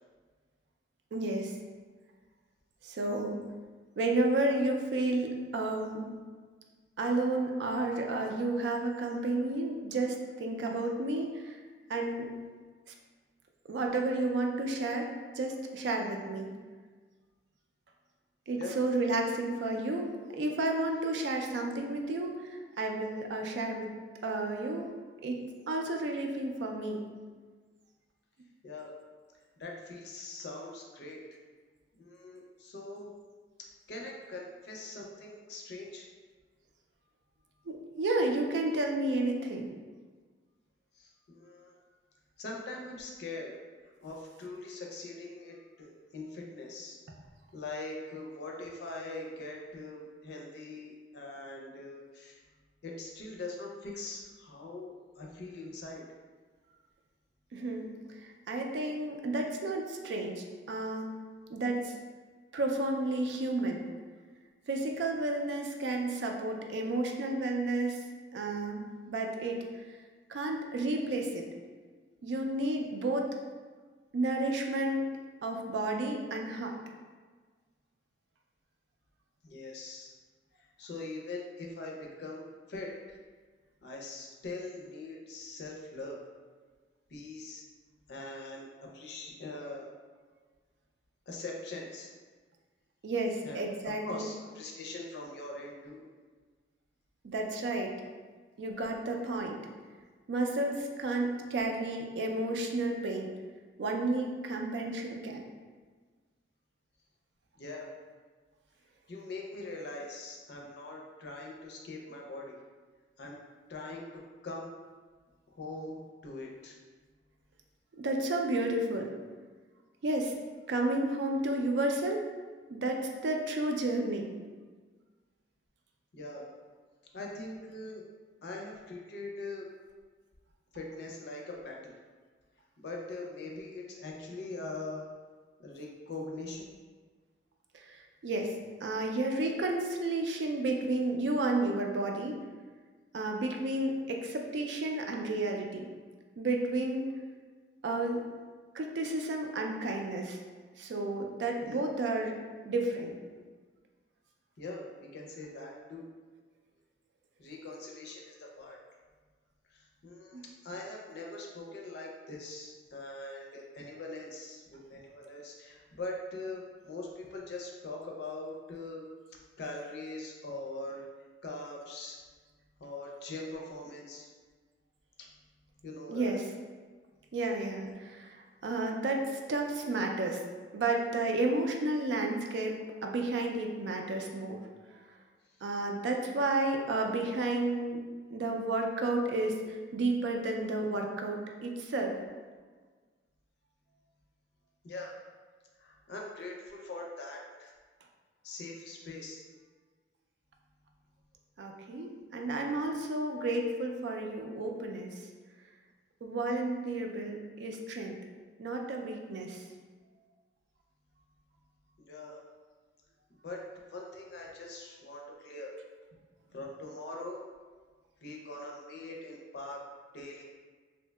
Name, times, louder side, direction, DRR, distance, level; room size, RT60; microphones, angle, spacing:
voice 1, 1.1-1.5 2.8-3.4 4.0-6.1 7.0-11.6 11.9-12.3 13.7-15.1 15.4-16.5 18.5-23.9 24.2-24.9 25.2-25.4 25.7-27.0 37.7-39.7 57.5-61.1 61.5-61.9 62.5-63.8 64.7-68.0 68.3-69.8 70.3-71.4 72.2-73.3 74.1-75.1 75.4-76.8 93.0-94.2 97.2-97.9 98.6-99.6 100.3-103.3 103.8-105.5 118.0-119.1 120.0-120.3 120.7-122.2 122.7-124.3 137.7-138.5 138.8-142.4 143.1-145.9 146.4-147.1 147.8-148.2 148.7-150.4 150.8-152.4 152.6-153.2 160.3-160.4 176.1-176.4 177.3-180.4 180.7-184.6 185.6-188.0 188.3-192.1 201.6-205.3 206.2-208.1 208.6-209.6, right 2 dB, 70° right, 2 dB, 0.4 m, -32 dB
voice 2, 29.6-31.2 32.0-33.1 33.6-36.1 40.9-41.7 42.4-43.5 44.0-47.0 47.5-52.4 52.8-56.1 79.4-80.1 80.6-83.2 83.8-86.2 87.1-87.6 88.1-89.9 91.3-92.1 93.4-93.7 94.0-96.0 107.6-107.9 109.1-112.6 113.2-113.4 113.7-114.7 115.5-116.8 126.1-126.5 127.1-128.0 128.4-129.7 130.7-131.9 132.8-135.1 135.6-136.7 151.6-151.8 154.6-156.1 157.4-158.8 159.7-171.1 171.4-172.2 172.8-174.3 175.2-175.3 175.8-176.4 194.8-195.1 195.8-197.7 198.4-199.4 212.1-212.4 213.4-213.6 213.9-215.7 216.5-217.4 218.2-219.8 220.1-220.4, left 2 dB, 65° left, 0 dB, 0.5 m, -42 dB
3.2 x 2.7 x 2.2 m, 1.4 s
head